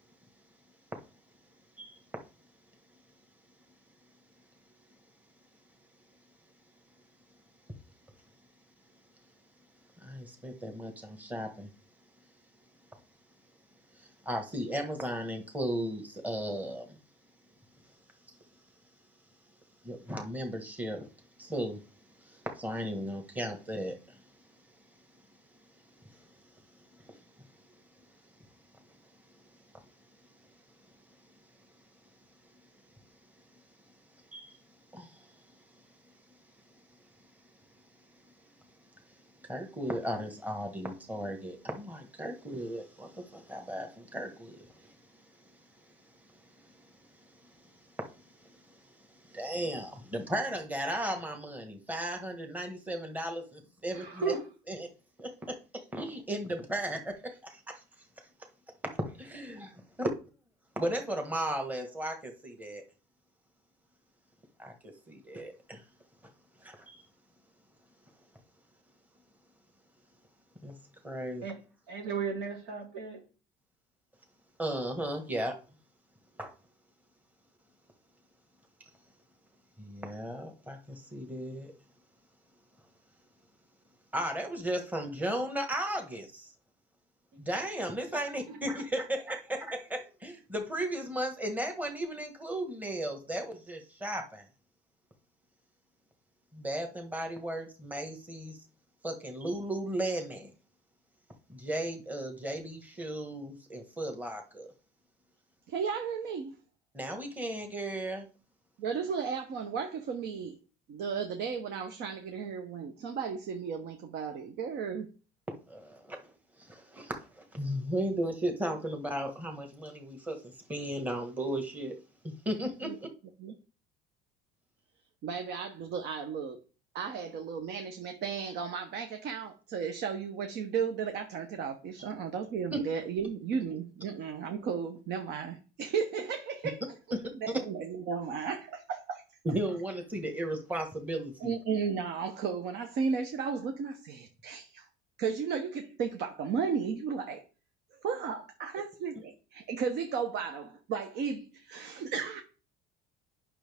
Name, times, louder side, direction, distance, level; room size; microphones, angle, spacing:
voice 1, 10.0-11.7 13.9-17.0 19.8-21.1 21.4-21.8 22.2-24.2 26.0-26.3 26.9-27.5 29.3-29.4 29.7-29.9 34.3-34.6 34.9-35.4 35.7-36.1 39.4-45.2 46.3-54.2 54.7-54.9 55.2-57.8 59.0-60.1 60.8-62.8 64.6-65.8 66.6-67.0 70.6-70.8 71.0-71.5 74.6-75.6 76.4-76.5 79.8-81.7 84.1-86.5 87.4-94.5 96.5-98.6 99.0-100.5 101.5-104.7 106.9-108.3 115.7-116.3 116.6-122.0 122.2-123.1 132.7-132.8 137.2-137.3 139.4-141.5, right 1 dB, 10° right, 1.4 m, -36 dB
voice 2, 53.9-54.4 71.4-71.5 71.9-73.2 88.5-88.8, right 6 dB, 85° right, 3.4 m, -35 dB
voice 3, 105.7-106.6 108.8-110.5 110.9-115.1 122.8-122.9 123.4-123.5 125.2-126.6 126.9-136.8 137.4-139.2 141.4-144.9 145.2-147.4 147.9-152.4, right 6 dB, 60° right, 0.9 m, -34 dB
8.8 x 6.0 x 3.5 m
cardioid pair, 130°, 20 cm